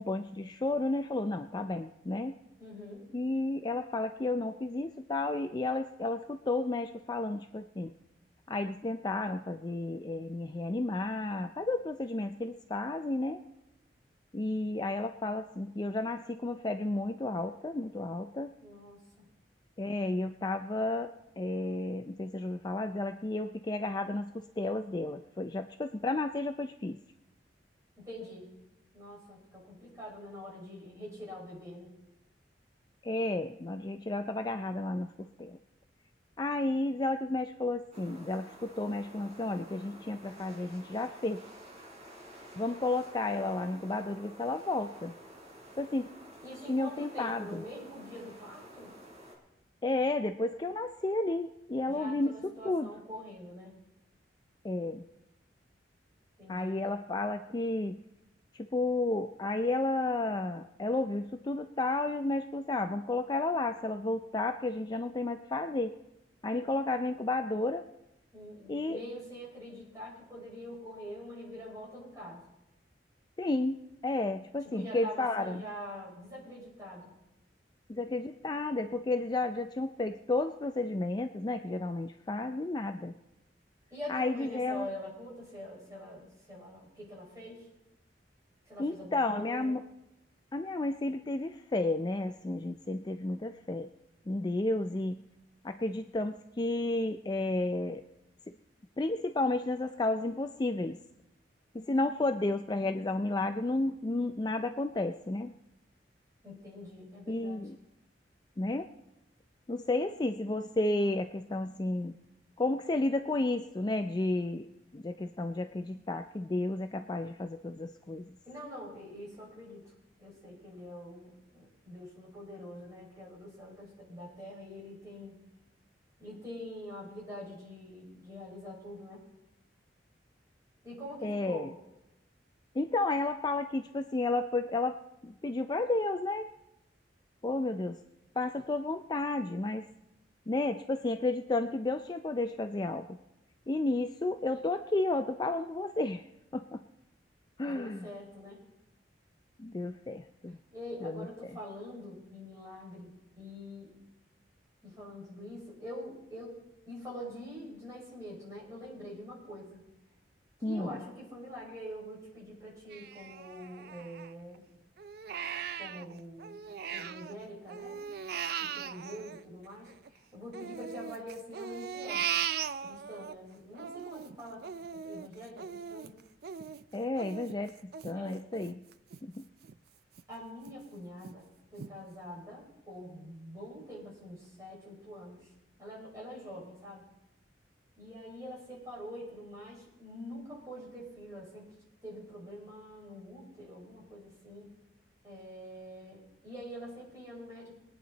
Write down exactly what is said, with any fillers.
ponte de choro, né? Falou, não, tá bem, né? Uhum. E ela fala que eu não fiz isso tal, e, e ela, ela escutou os médicos falando, tipo assim, aí eles tentaram fazer, é, me reanimar, fazer os procedimentos que eles fazem, né? E aí ela fala assim, que eu já nasci com uma febre muito alta, muito alta. Nossa. É, e eu tava, é, não sei se você já ouviu falar dela, que eu fiquei agarrada nas costelas dela. Foi, já, tipo assim, pra nascer já foi difícil. Entendi. Nossa, fica complicado, né, na hora de retirar o bebê, né? É, na hora de retirar eu tava agarrada lá nas costelas. Aí, diz ela que os médicos falou assim, diz ela que escutou o médico falando assim, olha, o que a gente tinha pra fazer, a gente já fez. Vamos colocar ela lá no incubador e ver se ela volta. Então, assim, isso tinha tentado. No mesmo dia do parto? É, depois que eu nasci ali. E ela já ouvindo isso tudo. Correndo, né? É. Entendi. Aí ela fala que, tipo, aí ela, ela ouviu isso tudo e tal, e os médicos falaram assim, ah, vamos colocar ela lá, se ela voltar, porque a gente já não tem mais o que fazer. Aí me colocaram na incubadora. Hum, e meio sem acreditar que poderia ocorrer uma reviravolta no caso. Sim, é, tipo assim, tipo, porque eles falaram. Já desacreditado. Desacreditado, é porque eles já, já tinham feito todos os procedimentos, né, que geralmente fazem, e nada. E a aí diz ela, ela conta se ela, se ela, se ela, o que, que ela fez? Se ela então, fez a minha, a minha mãe sempre teve fé, né, assim, a gente sempre teve muita fé em Deus e acreditamos que, é, principalmente nessas causas impossíveis, e se não for Deus para realizar um milagre, não, não, nada acontece, né? Entendi, é verdade. E, né? Não sei assim, se você, a questão assim, como que você lida com isso, né? De, de a questão de acreditar que Deus é capaz de fazer todas as coisas. Não, não, isso eu acredito. Eu sei que Ele é o Deus Todo-Poderoso, né? Criador do céu e da terra, e Ele tem, ele tem a habilidade de, de realizar tudo, né? E como que é. ficou? Então, aí ela fala que, tipo assim, ela, foi, ela pediu para Deus, né? Oh, meu Deus, faça a tua vontade, mas, né, tipo assim, acreditando que Deus tinha poder de fazer algo. E nisso, eu tô aqui, ó, tô falando com você. Deu certo, né? Deu certo. E Deu agora certo. Eu tô falando em milagre e, e falando tudo isso, eu, eu, e falou de, de nascimento, né? Eu lembrei de uma coisa. Que hum. eu acho que foi um milagre, aí eu vou te pedir para ti, como, é, como evangélica, né? Como Deus e tudo mais, eu vou pedir para te avaliar assim, a cristã, né? Não sei como se fala evangélica, cristã. É, evangélica, cristã, é isso aí. A minha cunhada foi casada por um bom tempo, assim, uns sete, oito anos. Ela, ela é jovem, sabe? E aí ela separou e tudo mais, nunca pôde ter filho, ela sempre teve problema no útero, alguma coisa assim. É, e aí ela sempre ia no médico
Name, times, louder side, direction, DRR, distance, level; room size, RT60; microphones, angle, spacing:
voice 1, 0.0-2.3 3.1-7.9 8.5-13.4 14.3-18.5 19.8-27.0 33.0-35.6 36.4-41.4 42.6-45.1 45.8-46.1 46.7-47.6 49.8-52.9 54.6-55.0 56.5-58.0 58.5-65.9 66.4-67.9 68.7-69.0 73.4-75.6 77.9-83.1 84.1-84.9 88.8-89.8 90.5-93.9 94.3-95.2 95.6-98.0 99.0-101.0 101.7-105.5 107.3-107.8 108.6-108.9 109.7-112.1 112.6-114.7 114.9-118.4 131.2-131.7 132.7-136.5 137.4-138.0 138.4-139.9 140.5-143.1 143.7-146.3 146.5-146.8 147.6-148.1 149.6-150.6 151.0-151.3 160.6-161.0 176.9-178.8 179.2-179.4, left 2 dB, 25° left, 8 dB, 0.4 m, -32 dB
voice 2, 2.6-3.1 18.6-19.3 28.0-28.5 28.9-31.9 46.4-49.0 51.9-53.8 56.4-56.8 68.3-72.4 74.6-77.1 83.9-87.7 88.7-89.8 106.4-107.7 118.5-119.9 120.2-125.4 126.2-129.3 130.8-131.7 147.6-148.6 150.7-153.9 154.8-156.6 156.9-159.8 160.6-164.7 165.8-168.0 168.6-172.3 172.8-176.2 178.1-178.5 180.3-181.5 181.7-185.5 185.8-187.1 188.0-191.7 192.0-194.7 195.2-197.8, equal, 20° right, -5 dB, 5.5 m, -45 dB
sound 1, 37.9-49.3, equal, 40° right, 4.5 m, -51 dB
Crying sobbing, 162.9-164.6 165.0-167.4 167.7-170.1 170.5-173.3 173.7-179.2 179.6-179.7 180.2-180.7 181.2-181.3 181.8-181.9, right 8 dB, 60° right, 0.4 m, -38 dB
22.0 x 9.6 x 4.0 m, 0.89 s
head